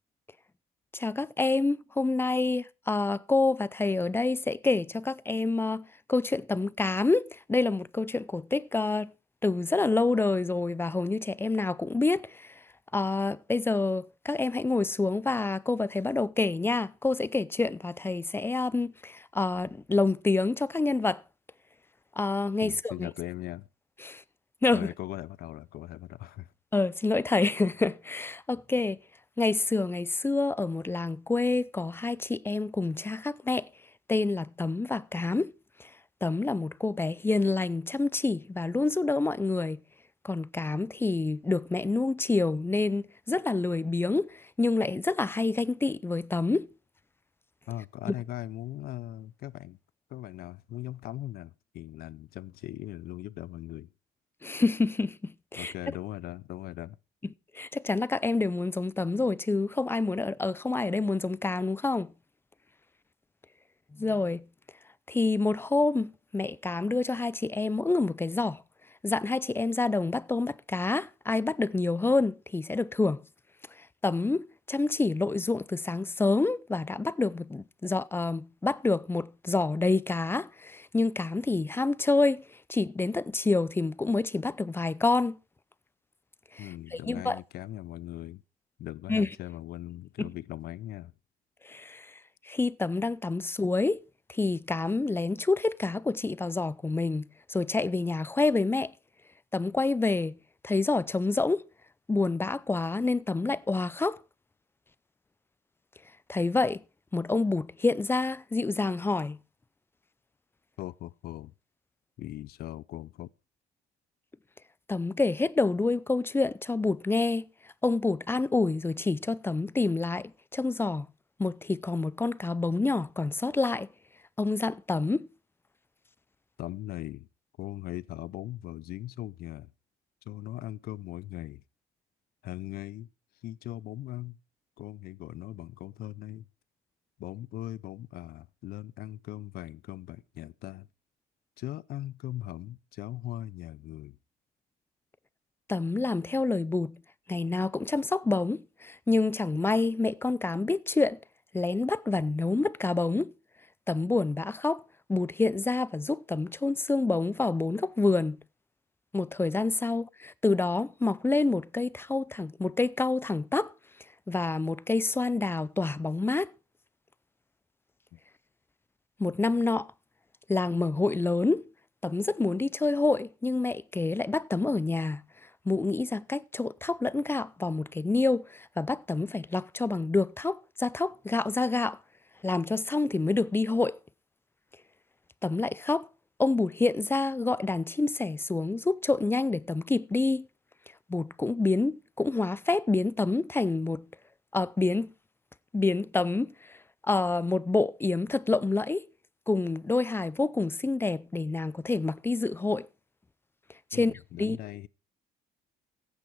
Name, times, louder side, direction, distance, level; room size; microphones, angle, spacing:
voice 1, 0.9-9.1 9.4-12.6 12.9-21.2 22.2-23.1 24.0-24.2 24.6-24.9 26.7-29.0 29.4-33.7 34.1-35.5 35.8-35.9 36.2-39.8 40.2-46.7 54.4-55.7 57.5-62.1 63.9-64.4 65.1-68.6 69.0-73.2 73.8-85.4 86.5-87.4 89.1-89.3 91.6-92.2 92.4-94.0 94.3-98.9 99.5-100.3 100.6-101.6 102.1-104.2 106.3-106.8 107.1-109.4 114.9-117.5 117.8-121.1 121.4-123.9 124.4-125.3 145.7-147.0 147.3-151.2 151.5-153.3 153.9-154.8 155.1-158.4 159.1-163.7 164.3-166.5 169.2-169.9 170.5-171.6 172.0-175.2 175.7-182.0 182.4-184.0 185.4-186.1 186.4-190.5 191.1-194.0 194.5-195.1 195.7-196.8 197.0-199.1 199.5-202.9 203.9-204.1 204.4-204.6, left 3 dB, 15° left, 0.5 m, -27 dB
voice 2, 22.6-23.7 24.7-26.5 47.7-49.8 50.1-53.9 55.6-57.0 86.6-88.4 88.8-91.1 110.8-111.5 112.2-113.3 126.6-127.3 127.6-129.7 130.2-131.6 132.4-133.1 133.4-134.4 134.8-136.5 137.2-140.9 141.6-144.2 168.1-168.2 203.9-204.9, left 14 dB, 65° left, 0.5 m, -39 dB
15.0 x 8.7 x 4.5 m
cardioid pair, 110°, 17 cm